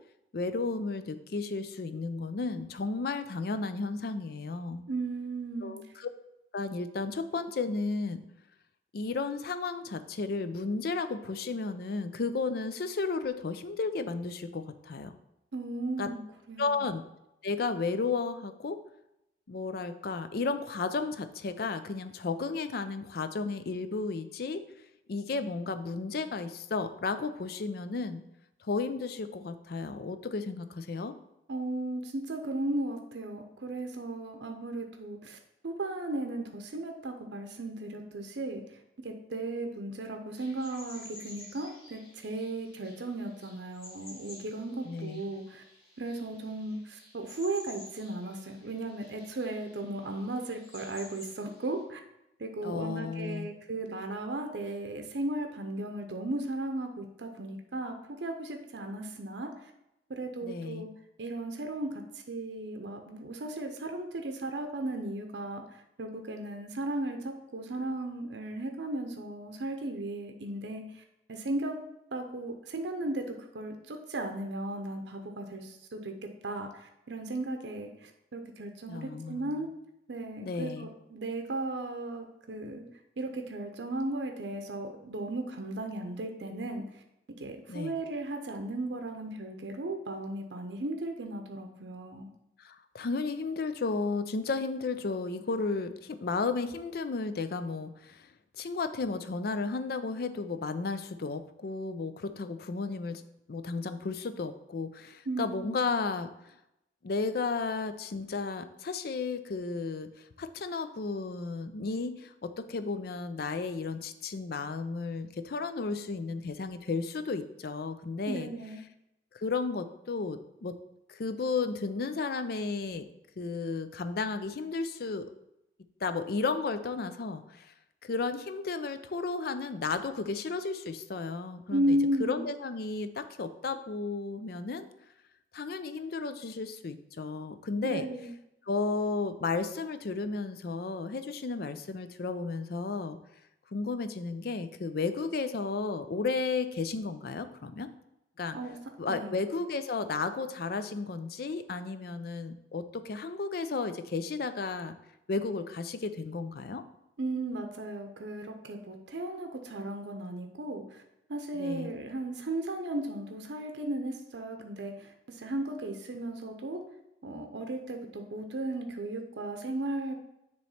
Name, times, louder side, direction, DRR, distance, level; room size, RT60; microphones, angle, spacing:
voice 1, 0.3-4.8 5.6-6.1 6.5-8.2 8.9-15.2 16.0-16.1 16.6-17.0 17.4-18.8 19.5-24.6 25.1-28.2 28.6-31.1 44.9-45.2 52.6-53.5 60.4-60.8 78.9-79.7 80.4-80.9 87.7-87.9 92.6-98.3 98.6-103.2 103.5-106.3 107.0-110.1 110.4-118.5 119.3-120.8 121.1-123.1 123.4-125.3 126.0-127.7 128.0-134.9 135.5-138.1 138.7-143.2 143.7-147.9 148.4-148.6 149.0-154.9 155.3-156.8 161.5-161.9, left 4 dB, 55° left, 10 dB, 0.4 m, -33 dB
voice 2, 4.9-5.8 15.5-16.8 31.5-35.4 35.6-45.6 46.0-52.0 52.4-59.7 60.1-60.9 61.2-71.0 71.3-71.8 72.1-79.7 80.1-82.8 83.2-87.0 87.4-92.3 105.3-105.7 118.3-118.8 131.7-132.4 137.8-138.3 148.5-148.8 149.1-149.3 157.2-161.0 161.3-166.8 167.2-170.1, right 2 dB, 75° right, 4 dB, 0.6 m, -36 dB
sound 1, 40.3-51.8, left 1 dB, 35° left, 2.6 m, -52 dB
7.2 x 3.1 x 5.6 m, 0.86 s
head